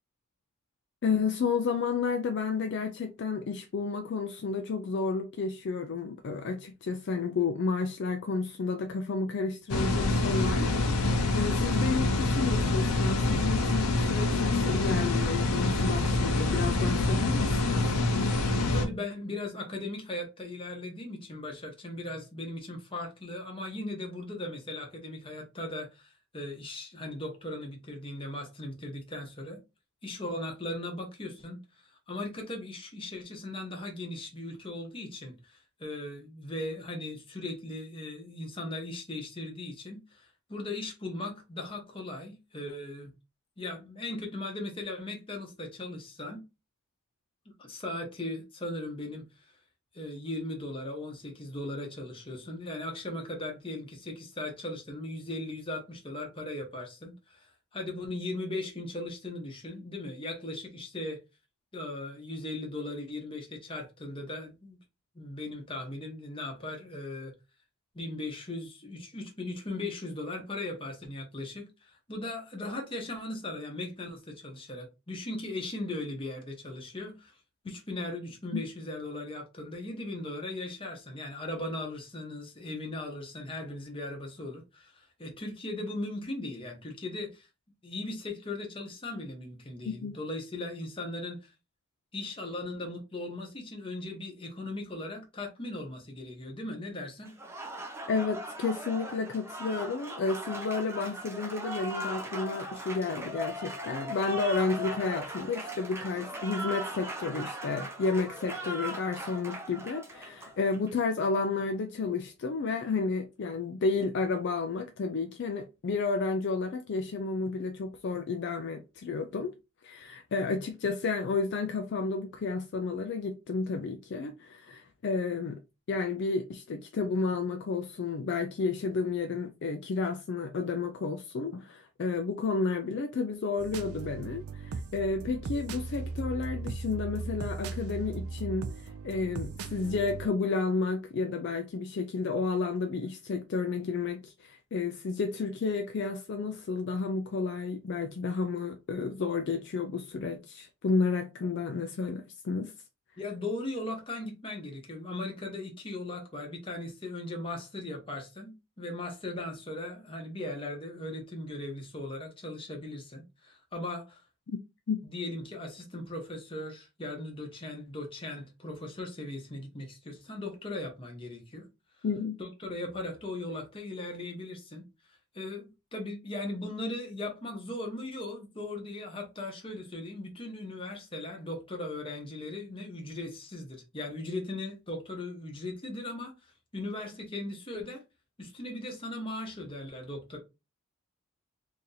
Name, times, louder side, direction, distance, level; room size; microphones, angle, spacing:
voice 1, 1.0-17.8 78.5-78.6 90.0-90.2 98.1-119.5 119.8-125.6 125.9-138.7 139.0-152.7 164.5-164.6 164.9-165.0 172.0-172.4, left 4 dB, 55° left, 0.4 m, -31 dB
sound 1, 9.7-18.9, left 2 dB, 85° left, 0.7 m, -26 dB
voice 2, 18.7-29.6 30.0-43.1 43.6-46.4 47.7-49.5 49.9-61.2 61.7-64.8 65.1-67.3 67.9-77.4 77.6-87.5 87.8-91.5 92.1-97.3 153.2-158.5 158.8-164.2 165.0-171.7 172.4-174.8 175.3-186.3 186.7-188.0 188.4-190.4, left 2 dB, 25° left, 0.9 m, -38 dB
Applause, 97.2-110.9, right 1 dB, 10° right, 0.5 m, -39 dB
sound 2, 133.6-140.3, right 4 dB, 85° right, 0.4 m, -38 dB
2.9 x 2.6 x 3.8 m
head